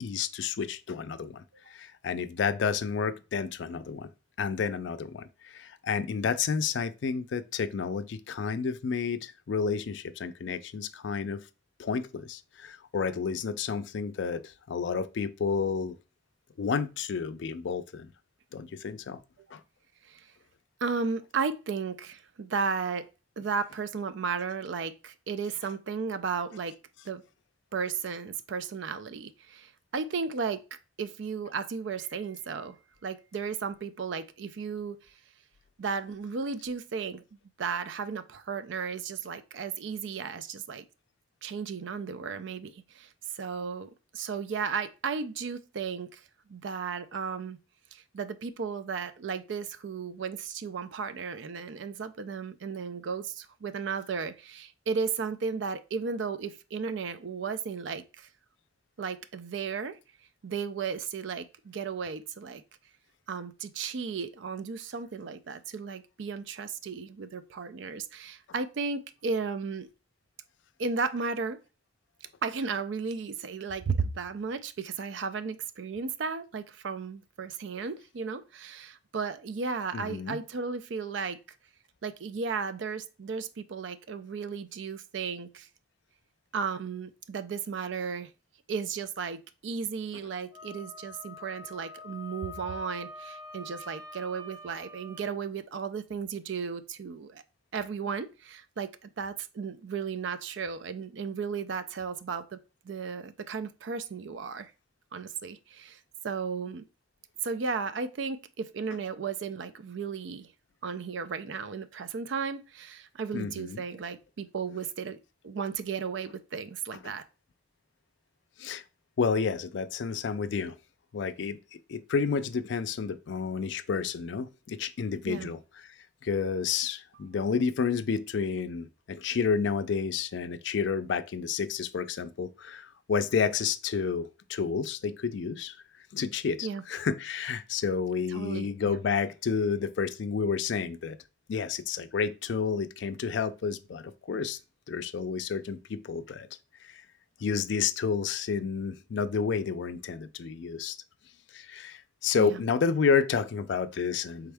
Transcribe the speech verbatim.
is to switch to another one. And if that doesn't work, then to another one, and then another one. And in that sense, I think that technology kind of made relationships and connections kind of pointless, or at least not something that a lot of people want to be involved in. Don't you think so? Um, I think that that personal matter, like it is something about like the person's personality. I think like if you, as you were saying, so like there is some people like if you that really do think that having a partner is just like as easy as just like changing underwear maybe. So so yeah, I I do think that um that the people that like this who went to one partner and then ends up with them and then goes with another, it is something that even though if internet wasn't like like there, they would still like get away to like um to cheat on do something like that, to like be untrusty with their partners. I think um in that matter I cannot really say like that much because I haven't experienced that like from firsthand, you know. But yeah, mm-hmm. I I totally feel like like yeah, there's there's people like really do think um that this matter is just like easy, like it is just important to like move on and just like get away with life and get away with all the things you do to everyone. Like that's really not true, and, and really that tells about the, the the kind of person you are, honestly. So so yeah, I think if internet wasn't like really on here right now in the present time, I really mm-hmm. do think like people would still want to get away with things like that. Well, yes, in that sense, I'm with you. Like it, it pretty much depends on the on each person, no, each Yeah. individual, because the only difference between a cheater nowadays and a cheater back in the sixties, for example, was the access to tools they could use to cheat. Yeah, So we totally. go Yeah. back to the first thing we were saying, that yes, it's a great tool. It came to help us, but of course, there's always certain people that use these tools in not the way they were intended to be used. So Yeah. now that we are talking about this and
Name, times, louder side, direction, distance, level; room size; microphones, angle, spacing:
voice 1, 0.0-4.1 4.4-11.4 11.8-16.0 16.6-18.1 18.5-19.2 19.5-19.6 79.9-80.4 113.3-113.8 118.6-118.8 119.2-120.7 121.1-121.6 121.9-126.0 126.2-135.8 136.1-141.2 141.5-144.6 144.9-146.5 146.8-147.0 147.4-151.0 151.5-154.5, left 5 dB, 70° left, 0.4 m, -30 dB
voice 2, 20.8-23.1 23.4-26.7 27.1-27.2 27.7-30.6 31.0-32.8 33.0-35.0 35.8-37.2 37.6-40.8 41.4-43.1 43.3-46.2 46.5-47.6 47.9-58.3 59.0-60.0 60.4-62.6 63.3-69.9 70.8-71.6 72.4-81.4 82.0-85.7 86.5-88.3 88.7-97.4 97.7-102.6 102.8-104.7 105.1-106.8 107.4-110.5 110.8-115.2 115.4-117.2 125.3-125.5 136.6-136.8 138.3-139.0 152.4-152.6, right 5 dB, 70° right, 0.4 m, -34 dB
Wind instrument woodwind instrument, 90.5-95.3, left 2 dB, 15° right, 0.6 m, -45 dB
4.3 x 3.5 x 3.4 m
head